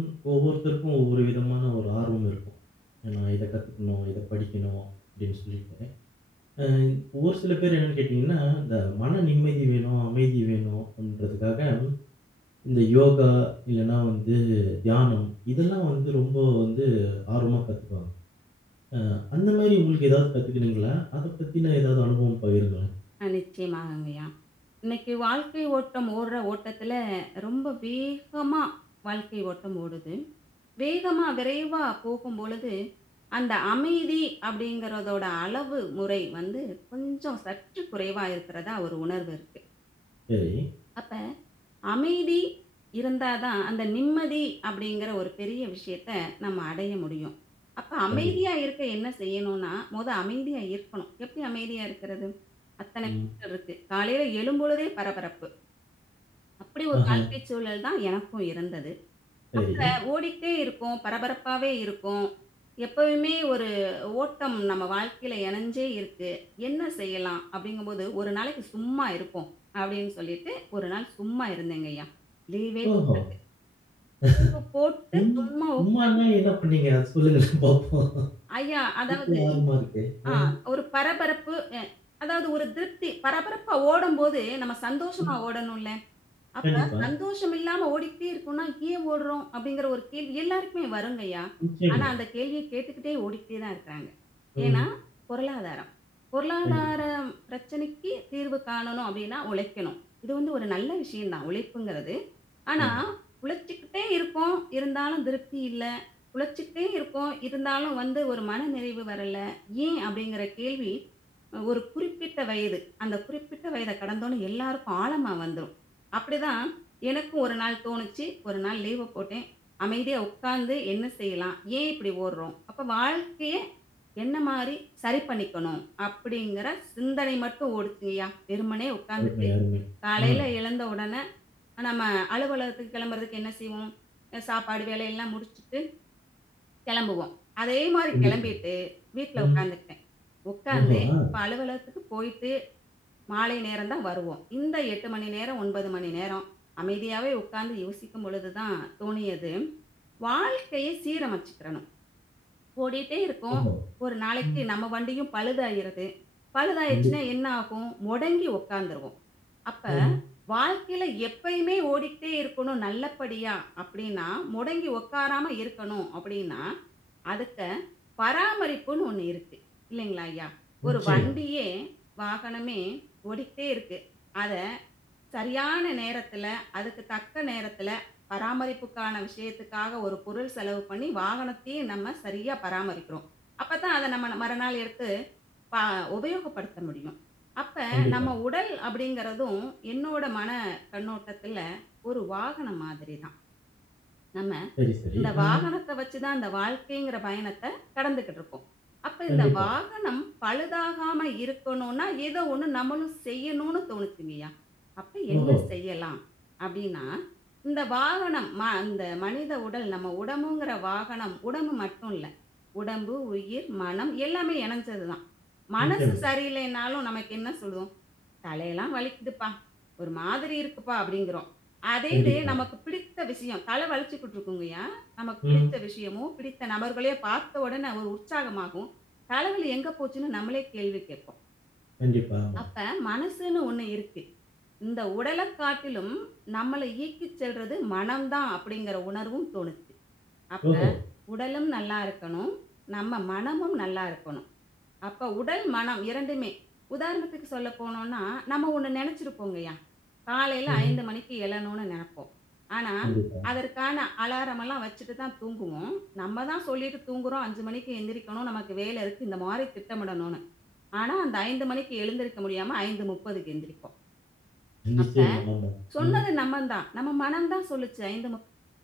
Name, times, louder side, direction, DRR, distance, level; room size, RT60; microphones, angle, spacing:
voice 1, 0.0-2.4 3.0-3.5 3.8-4.8 5.2-5.9 6.6-11.9 12.6-18.1 18.9-22.9 40.3-40.7 48.1-48.2 53.0-53.3 56.9-57.3 59.5-59.9 72.8-73.2 74.2-74.5 75.1-75.5 75.8-78.2 79.3-80.5 85.2-85.3 86.6-87.1 91.6-92.1 94.5-94.8 96.6-96.8 102.8-103.0 129.2-129.8 130.2-130.4 138.1-138.3 139.4-139.6 140.7-141.3 153.5-153.8 154.4-154.6 156.9-157.1 159.9-160.1 170.8-171.3 187.9-188.1 194.8-195.6 199.3-199.5 205.3-205.7 216.0-216.2 222.1-222.5 225.4-225.7 232.0-232.6 240.6-240.9 250.7-250.9 253.0-253.5 264.8-265.7 266.0-266.2, left 1 dB, 40° left, -4 dB, 2.5 m, -24 dB
voice 2, 23.2-24.3 24.8-28.7 29.0-30.2 30.8-32.9 33.3-39.4 41.0-41.4 41.8-42.5 42.9-47.3 47.8-52.3 52.9-53.1 53.4-55.5 56.7-58.9 59.7-62.3 62.8-69.5 69.7-72.1 72.5-72.9 74.4-75.8 78.5-79.6 80.2-81.9 82.2-86.0 86.5-91.5 91.9-94.1 94.6-95.0 95.3-95.8 96.3-99.9 100.2-102.2 102.7-103.2 103.4-106.0 106.3-111.0 111.5-115.7 116.1-116.7 117.0-119.5 119.8-123.7 124.2-129.5 130.0-131.3 131.8-133.9 134.3-135.5 135.7-135.9 136.9-137.3 137.6-139.8 140.4-141.1 141.3-141.8 142.1-142.6 143.3-146.4 146.8-149.7 150.2-151.8 152.8-153.6 154.0-156.1 156.5-159.1 159.6-160.2 160.5-166.8 167.2-167.9 168.2-169.4 169.9-170.5 170.8-171.9 172.2-174.0 174.3-174.8 175.3-178.0 178.3-183.2 183.6-185.3 185.7-187.1 187.6-193.2 194.3-194.7 195.2-198.4 199.0-204.5 205.1-206.2 206.6-207.3 207.6-212.3 212.7-215.2 215.7-217.9 218.4-219.6 220.0-221.4 221.8-228.9 229.3-231.2 232.6-234.2 234.8-239.7 240.5-240.9 241.3-242.6 242.9-244.4 245.0-246.5 246.9-249.8 250.3-252.2 252.7-253.2 253.4-260.4 260.9-263.7 265.2-265.4 265.9-268.4, equal, 5° left, 3 dB, 0.6 m, -31 dB
10.5 x 6.6 x 2.6 m, 0.38 s
head